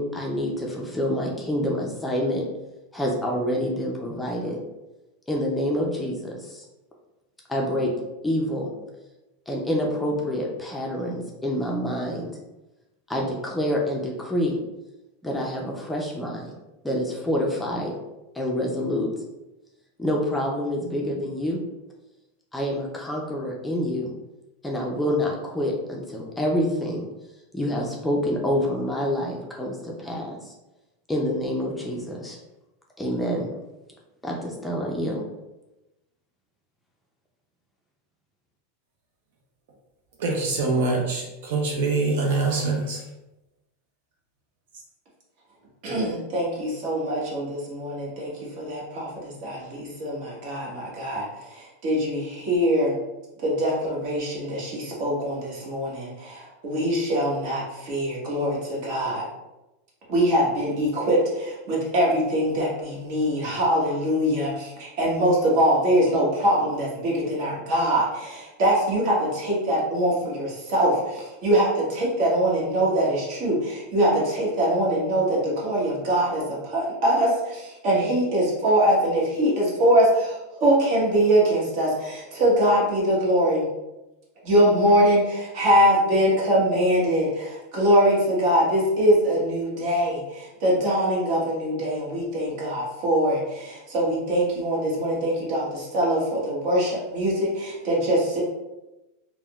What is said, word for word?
I need to fulfill my kingdom assignment has already been provided. In the name of Jesus, I break evil and inappropriate patterns in my mind. I declare and decree that I have a fresh mind that is fortified and resolute. No problem is bigger than you. I am a conqueror in you, and I will not quit until everything you have spoken over my life comes to pass. In the name of Jesus, amen. Doctor Stella, you. Thank you so much. Coach V, announcements. Thank you so much on this morning. Thank you for that, Prophetess Lisa. My God, my God. Did you hear the declaration that she spoke on this morning? We shall not fear. Glory to God. We have been equipped with everything that we need. Hallelujah. And most of all, there's no problem that's bigger than our God. That's, you have to take that on for yourself. You have to take that on and know that it's true. You have to take that on and know that the glory of God is upon us and he is for us. And if he is for us, who can be against us? To God be the glory. Your morning have been commanded. Glory to God. This is a new day, the dawning of a new day, and we thank God for it. So we thank you on this morning. Thank you, Doctor Stella, for the worship music that just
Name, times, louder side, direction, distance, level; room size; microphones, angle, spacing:
voice 1, 0.0-2.4 2.9-4.6 5.3-6.6 7.5-7.9 8.2-8.7 9.5-12.3 13.1-14.6 15.2-16.5 16.8-17.9 18.3-19.1 20.0-21.6 22.5-24.1 24.6-27.0 27.5-30.5 31.1-32.4 33.0-33.5 34.2-35.2, equal, 5° left, 0.4 m, -27 dB
voice 2, 40.2-43.0, right 3 dB, 75° right, 0.5 m, -24 dB
voice 3, 45.8-48.3 48.6-52.9 53.4-59.2 60.1-83.6 84.4-98.4, right 1 dB, 55° right, 1.1 m, -23 dB
3.4 x 2.0 x 2.2 m
supercardioid pair, 135°, 0 cm